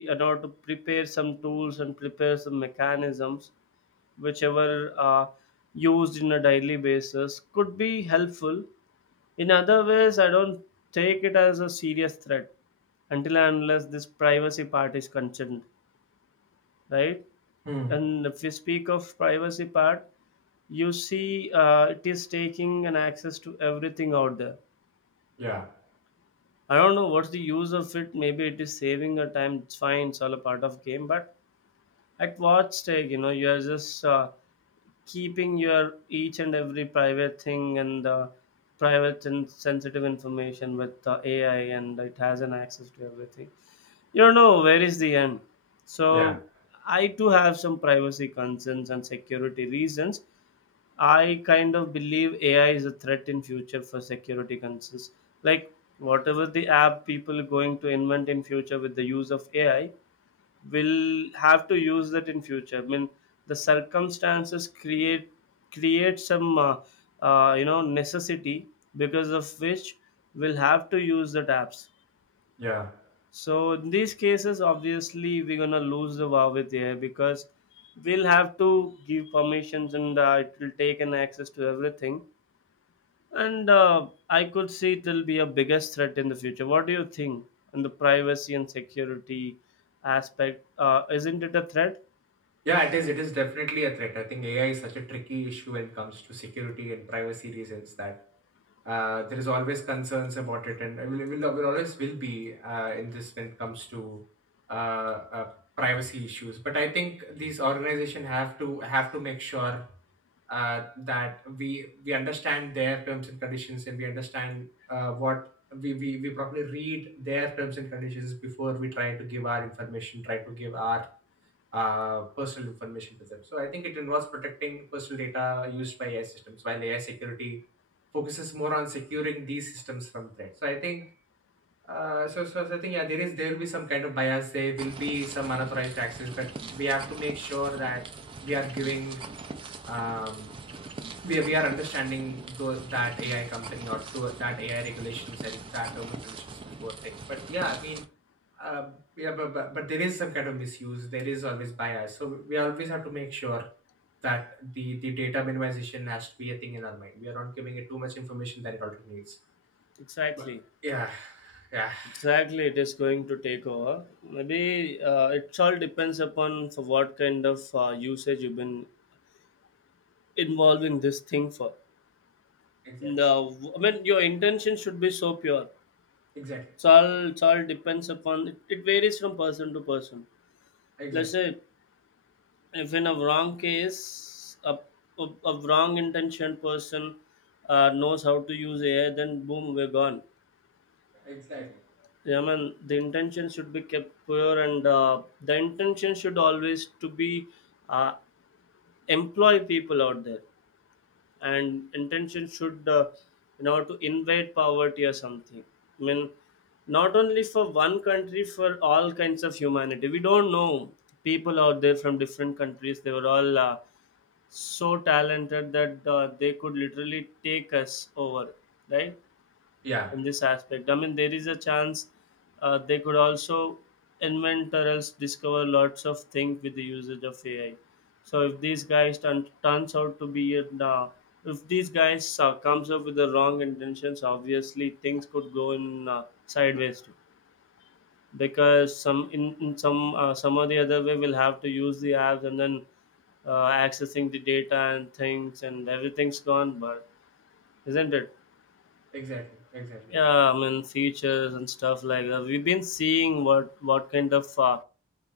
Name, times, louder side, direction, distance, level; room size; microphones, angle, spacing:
voice 1, 0.0-3.4 4.2-5.3 5.7-8.6 9.4-10.6 10.9-12.4 13.1-15.6 16.9-17.2 17.9-20.0 20.7-24.5 26.7-31.2 32.2-34.3 35.1-38.3 38.8-42.7 43.0-43.5 44.1-45.4 45.9-46.4 46.8-50.2 51.0-55.1 55.4-55.6 56.0-59.9 60.6-63.1 63.5-65.2 65.7-66.8 67.2-68.6 68.9-69.9 70.3-71.8 73.4-77.4 78.0-82.2 83.3-87.4 87.7-89.5 90.0-91.9 160.2-160.6 162.2-168.8 170.4-171.7 173.0-175.7 176.8-180.2 181.1-181.6 182.7-184.8 185.2-187.1 187.7-190.2 192.3-197.4 197.9-198.2 199.1-200.4 201.4-203.1 203.6-205.6 206.0-206.3 206.9-210.9 211.2-213.8 214.5-218.5 218.9-219.1 220.1-222.0 222.6-223.8 224.2-227.8 228.3-231.1 231.4-236.2 236.5-237.0 238.3-242.8 243.4-247.0 247.9-248.3 250.1-254.8, left 6 dB, 90° left, 0.4 m, -25 dB
voice 2, 25.4-25.8 46.1-46.3 72.6-73.0 92.6-98.2 98.8-104.2 104.7-109.9 110.5-121.1 121.7-127.6 128.1-131.1 131.9-138.1 138.4-139.2 139.8-140.6 141.2-148.0 148.6-153.7 154.2-159.4 160.4-160.5 160.8-162.3 172.8-173.2 176.3-176.7 181.0-181.3 191.2-191.8 219.8-220.3 249.1-250.1, right 1 dB, 70° right, 1.6 m, -32 dB
sound 1, 134.8-148.0, right 3 dB, 30° right, 0.4 m, -41 dB
4.5 x 2.3 x 3.8 m
head